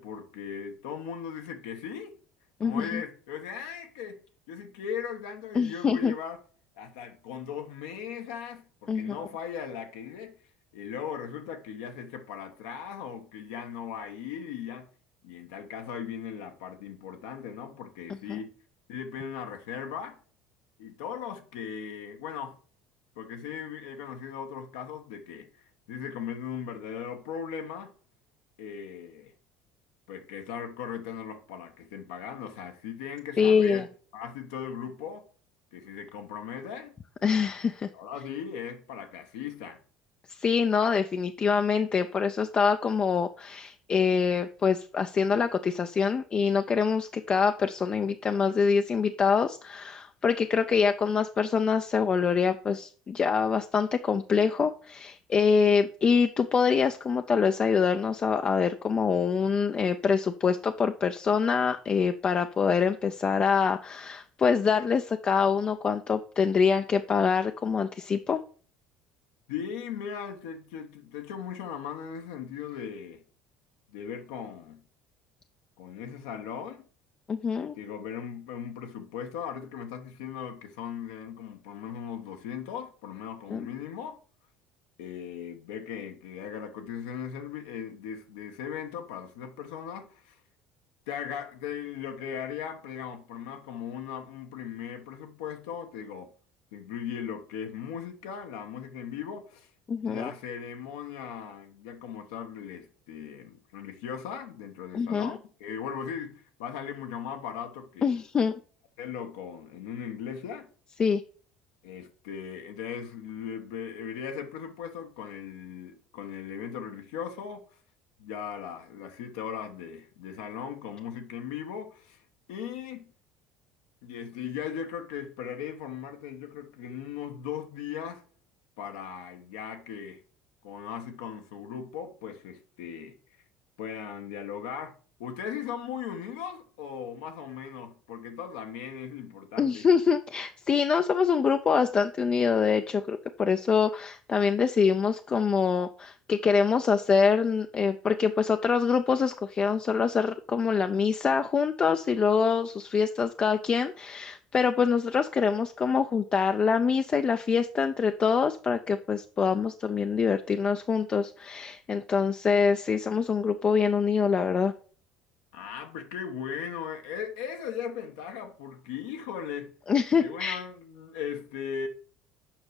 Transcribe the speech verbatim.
porque todo el mundo dice que sí. Como uh-huh. es, yo decía, ay, que yo sí quiero tanto, y yo voy a llevar hasta con dos mesas, porque uh-huh. no falla la que dice, y luego resulta que ya se echa para atrás, o que ya no va a ir, y ya, y en tal caso ahí viene la parte importante, ¿no? Porque uh-huh. sí, sí le piden una reserva, y todos los que, bueno, porque sí he conocido otros casos de que sí se convierte en un verdadero problema, eh, pues que estar correteándolos para que estén pagando, o sea, sí tienen que sí. saber, así todo el grupo, que si se compromete, ahora sí es para que asistan. Sí, no, definitivamente, por eso estaba como, eh, pues, haciendo la cotización, y no queremos que cada persona invite a más de diez invitados, porque creo que ya con más personas se volvería, pues, ya bastante complejo. Eh, y tú podrías como tal vez ayudarnos a, a ver como un eh, presupuesto por persona eh, para poder empezar a pues darles a cada uno cuánto tendrían que pagar como anticipo. Sí, mira, te, te, te echo mucho la mano en ese sentido de, de ver con, con ese salón. Uh-huh. Digo, ver un, un presupuesto. Ahorita que me estás diciendo que son de, como por lo menos unos doscientos, por lo menos como uh-huh. mínimo. Eh, ver que, que haga la cotización de, de, de ese evento para doscientas personas, te haga, te, lo que haría, digamos, por lo menos como una, un primer presupuesto, te digo, te incluye lo que es música, la música en vivo, uh-huh. la ceremonia ya como tal este, religiosa dentro del uh-huh. salón, que vuelvo a decir, va a salir mucho más barato que uh-huh. hacerlo con, en una iglesia. Sí. Este, entonces debería ser presupuesto con el, con el evento religioso, ya la, las siete horas de, de salón con música en vivo, y, y este, ya yo creo que esperaría informarte, yo creo que en unos dos días para ya que con así con su grupo pues este puedan dialogar. ¿Ustedes sí son muy unidos o más o menos? Porque eso también es importante. Sí, no, somos un grupo bastante unido, de hecho, creo que por eso también decidimos como que queremos hacer, eh, porque pues otros grupos escogieron solo hacer como la misa juntos y luego sus fiestas cada quien, pero pues nosotros queremos como juntar la misa y la fiesta entre todos para que pues podamos también divertirnos juntos. Entonces, sí, somos un grupo bien unido, la verdad. Pues qué bueno, eso ya es ventaja porque, híjole, bueno, este,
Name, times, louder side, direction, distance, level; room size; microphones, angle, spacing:
voice 1, 0.0-2.1 2.6-6.4 6.7-10.3 10.7-14.9 15.2-18.5 18.9-20.2 20.8-22.6 23.2-25.5 25.9-27.9 28.6-29.3 30.1-33.9 34.1-35.2 35.7-36.9 37.9-39.8 69.5-73.2 73.9-74.8 75.8-76.8 77.6-84.2 85.0-90.4 91.1-96.3 96.7-99.7 100.0-108.2 109.0-110.7 111.8-117.6 118.2-122.2 122.5-123.1 124.0-128.2 128.8-130.2 130.6-133.1 133.8-134.9 135.2-139.9 165.5-169.7 170.2-171.9, left 8 dB, 80° left, 1.1 m, -38 dB
voice 2, 2.6-3.0 5.6-6.1 8.9-9.2 18.3-18.4 33.4-33.9 37.2-37.9 40.3-68.4 77.3-77.7 83.5-83.7 99.9-100.3 104.9-105.4 108.0-108.5 111.0-111.2 139.6-164.7 169.9-170.6, left 6 dB, 35° left, 0.5 m, -25 dB
7.3 x 5.2 x 4.8 m
supercardioid pair, 80°, 3 cm